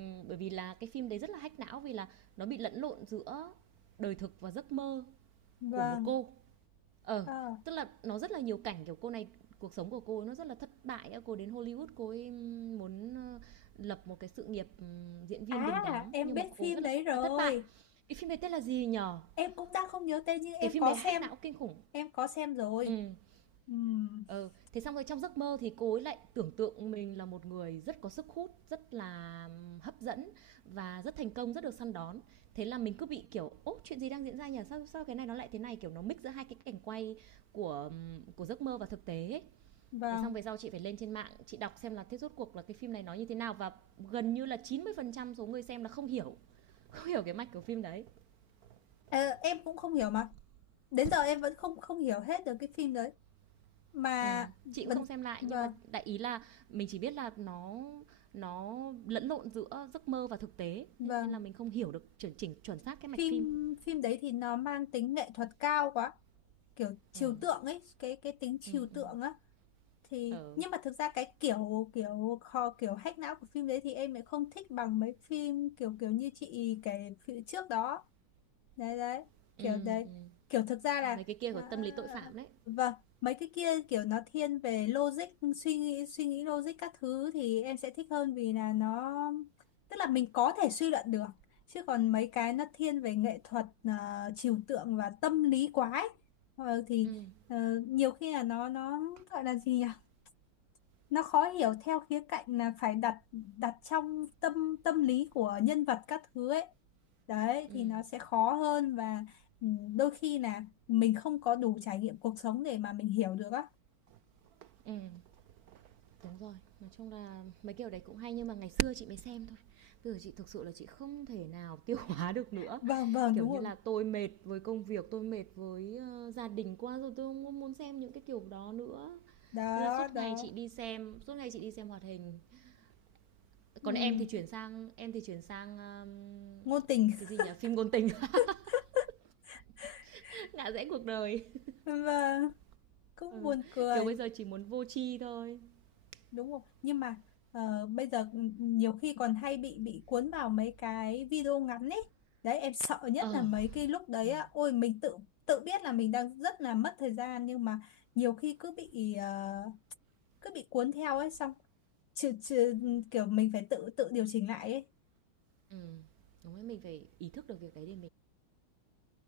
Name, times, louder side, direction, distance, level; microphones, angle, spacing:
voice 1, 0.0-3.6 4.0-5.2 5.7-6.3 7.0-7.3 7.7-17.6 18.1-19.3 20.6-21.8 22.8-23.2 24.3-39.5 40.1-46.4 46.9-48.1 54.2-63.5 67.1-67.5 68.7-69.2 70.3-70.6 79.6-80.3 81.0-82.5 97.0-97.3 107.7-108.0 114.6-115.2 115.7-115.8 116.2-132.9 133.8-136.7 137.2-138.6 140.0-141.8 143.3-145.7 153.2-153.6 154.2-154.4 165.7-166.1 166.4-168.1, right 12 dB, 85° right, 0.8 m, -40 dB
voice 2, 5.6-6.1 7.3-7.6 15.5-17.6 19.4-21.3 21.9-22.9 23.7-24.3 39.9-40.4 49.1-50.3 50.9-53.1 53.9-55.1 55.4-55.7 61.0-61.4 63.2-66.1 66.8-69.4 70.1-78.0 78.8-79.2 79.6-80.1 80.5-81.2 81.5-82.2 82.7-89.5 89.9-91.3 91.7-96.1 96.6-97.2 97.5-100.0 101.1-106.7 107.3-113.7 122.8-123.7 129.5-130.5 133.8-134.3 136.7-137.5 138.4-138.5 139.0-139.1 139.5-140.5 141.9-142.5 143.2-144.2 146.3-147.2 147.5-152.1 152.4-159.8 160.4-161.5 162.2-164.8, left 13 dB, 70° left, 1.1 m, -33 dB
omnidirectional pair, 2.3 m